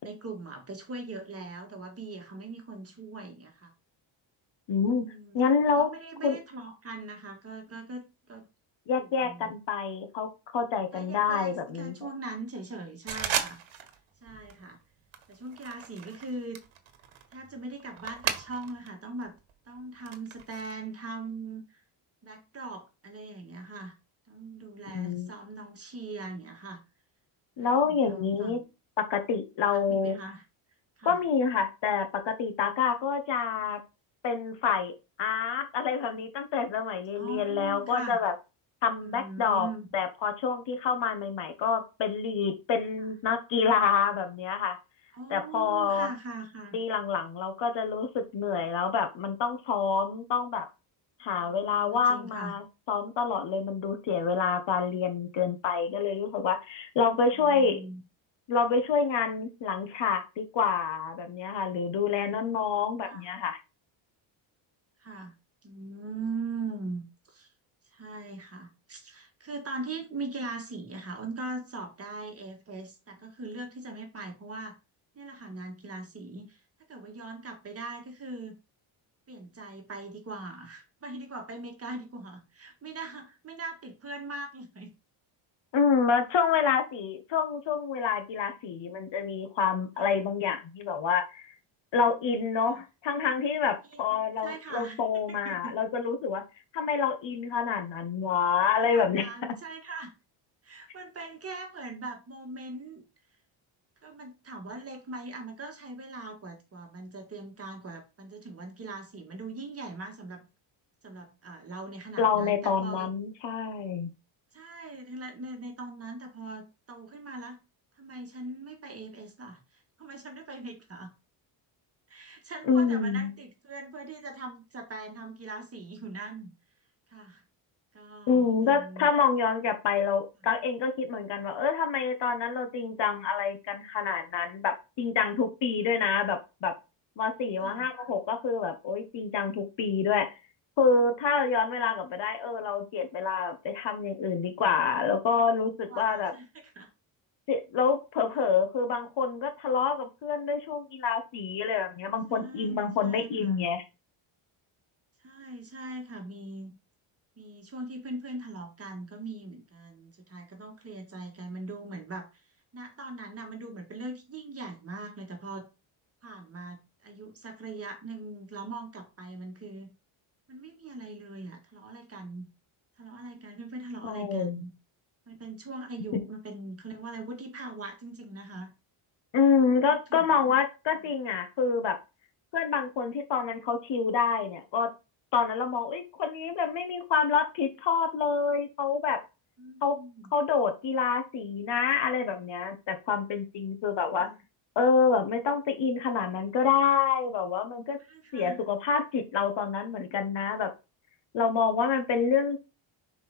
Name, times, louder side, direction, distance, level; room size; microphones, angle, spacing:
voice 1, 0.0-3.7 4.8-5.4 5.8-8.5 8.9-9.6 10.9-13.6 14.2-14.8 15.3-16.6 17.3-19.3 19.7-21.8 22.2-23.9 24.3-26.8 27.6-28.7 29.6-30.4 31.0-31.2 37.2-38.2 39.0-39.9 45.1-46.8 51.3-52.6 57.3-58.0 63.0-63.3 65.0-65.4 65.6-67.5 67.9-74.8 75.2-76.6 76.9-78.6 79.3-84.9 90.0-90.1 92.6-92.8 93.9-95.0 95.3-95.8 98.8-100.1 100.6-103.0 104.0-110.5 111.0-113.1 114.5-117.6 118.0-121.1 122.1-126.5 127.1-127.4 127.9-129.1 137.6-137.9 145.9-146.9 152.3-153.6 155.2-156.7 157.4-162.3 162.7-165.7 166.2-169.9 170.5-172.5 173.0-174.7 175.3-178.7 179.9-180.6 189.6-190.3 194.2-194.4 198.1-198.6, right 2 dB, 30° right, 1.8 m, -41 dB
voice 2, 4.7-5.0 5.3-5.9 6.2-6.4 8.9-11.9 24.9-25.3 27.6-28.6 29.0-30.2 31.0-33.8 34.2-34.9 35.2-38.3 38.8-39.7 39.9-44.8 45.3-46.1 46.7-50.7 51.2-57.8 58.5-63.6 85.7-91.5 91.9-96.4 96.7-99.3 112.2-114.1 122.7-123.3 128.3-136.7 137.2-140.3 140.8-146.3 147.5-153.8 174.0-174.6 176.1-176.2 179.3-182.0 182.5-184.9 185.3-189.2 189.8-190.0 190.3-194.3 194.8-198.0 198.3-200.7 201.3-202.6, left 6 dB, 60° left, 1.4 m, -27 dB
sound 1, 13.1-14.0 14.3-14.6 15.1-18.9 19.2-20.7, right 9 dB, 70° right, 1.3 m, -36 dB
6.1 x 4.8 x 4.2 m
cardioid pair, 140°, 49 cm